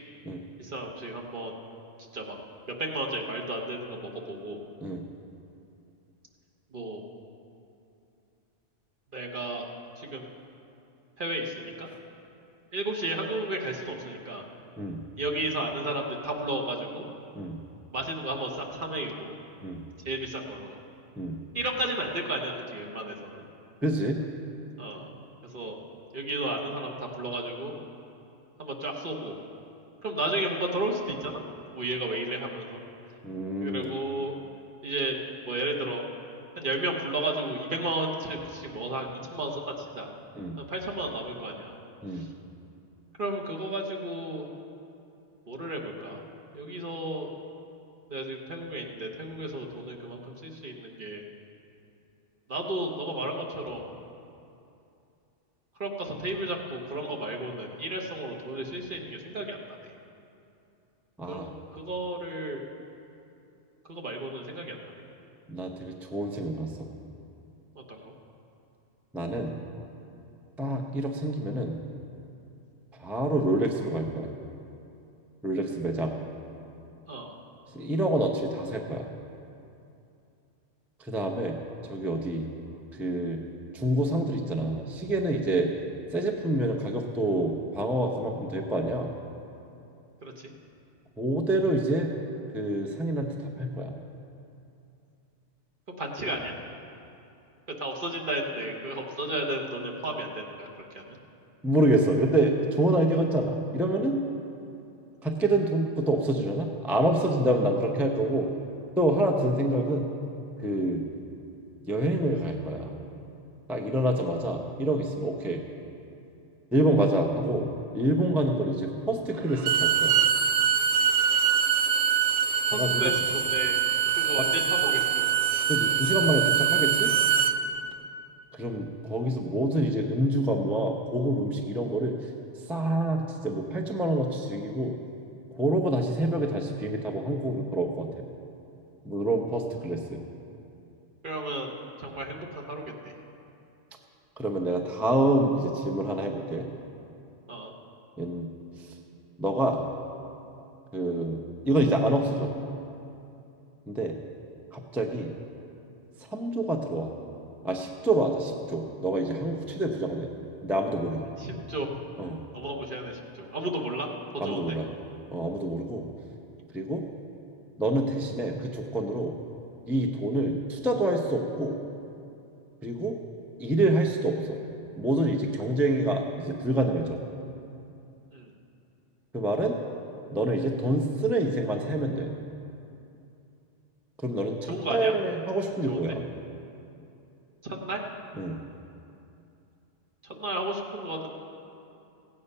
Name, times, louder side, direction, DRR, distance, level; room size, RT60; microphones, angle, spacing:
voice 1, 0.6-1.5 2.1-2.4 2.8-4.6 6.7-7.0 9.1-9.7 10.0-10.3 11.2-11.9 12.7-14.4 15.2-17.1 17.9-19.3 20.0-20.8 21.5-23.4 24.8-25.1 25.5-25.8 26.1-27.7 28.6-29.3 30.0-31.4 31.7-32.8 33.6-34.3 34.8-35.2 35.5-36.0 36.6-40.1 40.6-41.7 42.1-42.3 43.2-44.4 45.5-46.2 46.5-47.3 48.1-51.2 52.5-53.8 55.8-59.8 61.3-62.6 63.9-65.0 67.9-68.1 77.1-77.3 90.2-90.5 96.0-96.6 97.8-100.7 100.9-101.0 122.7-123.8 124.1-125.3 141.2-143.1 147.5-147.7 161.4-161.9 162.5-164.1 164.3-164.8 178.3-178.5 184.7-185.1 185.9-186.2 187.6-188.0 190.2-191.3, right 1 dB, 45° right, 1 dB, 1.3 m, -33 dB
voice 2, 23.8-24.2 33.2-33.9 40.3-40.6 42.0-42.2 61.2-61.5 65.5-66.9 69.1-69.5 70.6-71.7 73.0-74.3 75.4-76.2 77.7-79.1 81.0-81.5 81.9-82.5 83.0-83.4 83.7-85.7 86.1-89.1 91.2-92.1 92.5-93.9 101.6-104.2 105.2-108.5 109.0-110.1 110.6-111.0 111.9-112.9 113.7-115.6 116.7-120.1 122.7-123.1 124.4-124.5 125.7-127.1 128.5-132.2 132.7-134.9 135.5-138.1 139.0-140.2 144.4-146.7 148.2-148.5 149.4-149.8 150.9-151.4 151.6-152.5 153.9-154.1 154.7-155.3 156.3-157.1 157.6-160.3 160.6-161.2 162.2-162.4 164.4-164.9 165.3-166.1 166.7-167.0 167.8-169.3 169.9-171.7 172.8-173.2 173.6-174.6 175.0-177.2 179.3-179.8 180.3-182.3 184.2-186.2 188.3-188.6, right 1 dB, ahead, 1 dB, 0.6 m, -27 dB
Bowed string instrument, 119.5-127.5, right 9 dB, 90° right, 1.0 m, -24 dB
16.0 x 8.6 x 5.5 m, 2.7 s
omnidirectional pair, 1.2 m